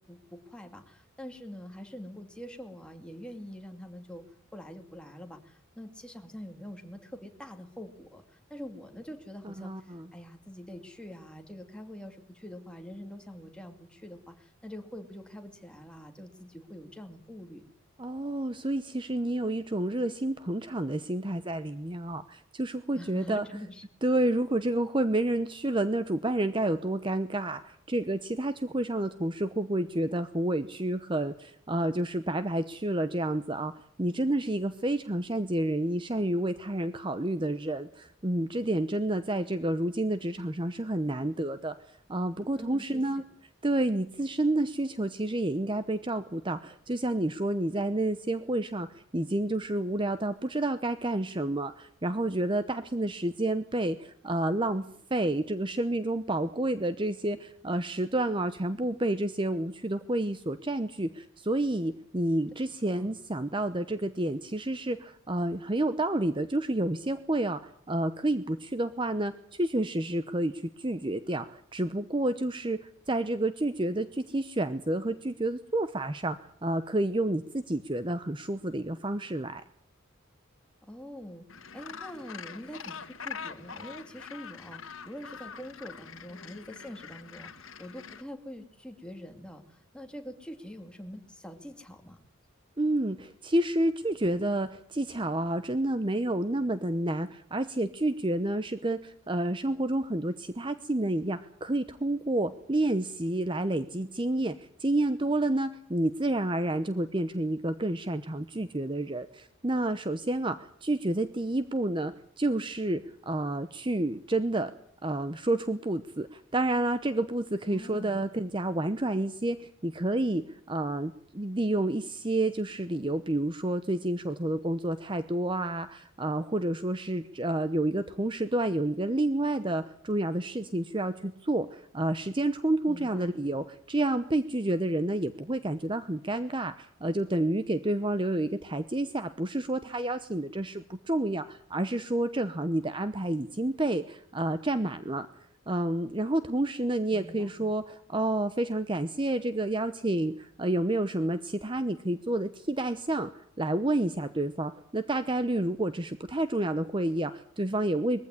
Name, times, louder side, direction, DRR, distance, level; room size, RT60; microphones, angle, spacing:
voice 1, 0.0-4.2 4.5-17.6 22.9-23.8 42.5-43.0 62.9-63.1 80.8-81.4 81.7-92.2 117.7-118.2 132.9-133.3 147.1-147.5, equal, 5° left, 5 dB, 2.4 m, -44 dB
voice 2, 9.4-10.1 18.0-23.4 24.0-43.2 43.6-48.9 49.1-54.8 55.1-79.6 92.8-113.0 113.3-114.7 115.0-145.3 145.7-158.3, right 1 dB, 25° right, 11 dB, 0.8 m, -29 dB
Gull seagull, 81.5-88.2, left 6 dB, 75° left, 1.6 m, -44 dB
22.0 x 15.5 x 9.7 m, 0.64 s
head